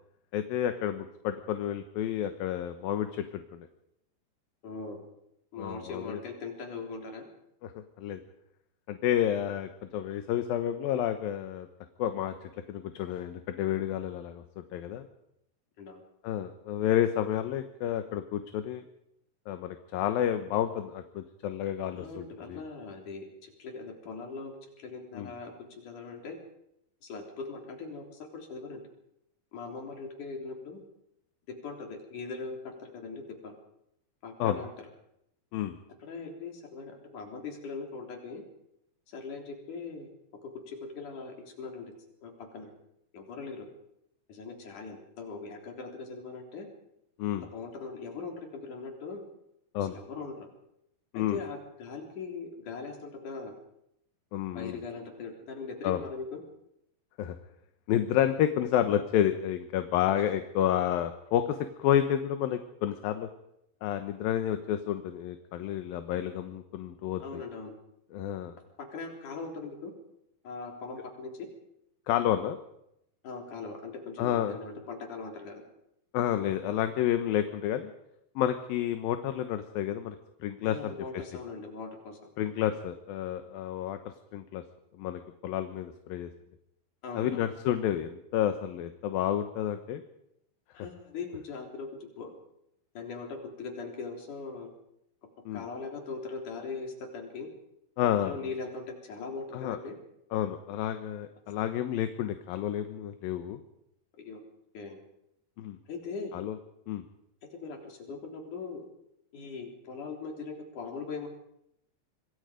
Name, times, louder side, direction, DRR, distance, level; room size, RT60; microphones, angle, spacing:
voice 1, 0.3-3.7 5.6-6.2 7.6-8.2 8.9-11.7 12.0-15.1 16.2-18.8 19.5-22.6 25.1-25.3 34.4-34.6 35.5-35.8 47.2-47.4 49.7-50.0 51.1-51.4 54.3-54.8 55.8-56.0 57.2-57.4 57.9-63.3 63.8-67.4 68.1-68.5 72.1-72.6 74.2-74.6 76.1-77.9 78.4-80.2 80.4-81.0 82.4-84.0 84.3-84.6 85.0-86.3 87.2-90.0 95.5-95.6 98.0-98.4 99.5-99.8 100.3-103.6 105.6-105.8 106.3-106.6 106.9-107.0, left 11 dB, 70° left, 8 dB, 2.8 m, -30 dB
voice 2, 4.6-5.0 5.5-7.3 15.8-16.0 22.0-26.4 27.0-28.8 29.5-30.8 31.5-33.5 34.2-34.9 36.0-38.4 39.1-40.1 40.7-41.9 42.2-42.7 43.1-43.7 44.3-46.7 47.5-49.2 49.8-50.5 51.1-53.5 54.5-56.4 60.2-60.3 67.2-67.7 68.8-69.9 70.4-71.5 73.2-75.6 80.6-82.2 87.0-87.5 90.7-92.3 92.9-94.7 95.5-97.5 98.0-100.0 104.2-104.4 104.7-105.0 105.9-106.4 107.5-108.9 109.3-111.3, left 4 dB, 55° left, 2 dB, 4.9 m, -40 dB
26.0 x 22.5 x 5.1 m, 0.78 s
omnidirectional pair, 4.5 m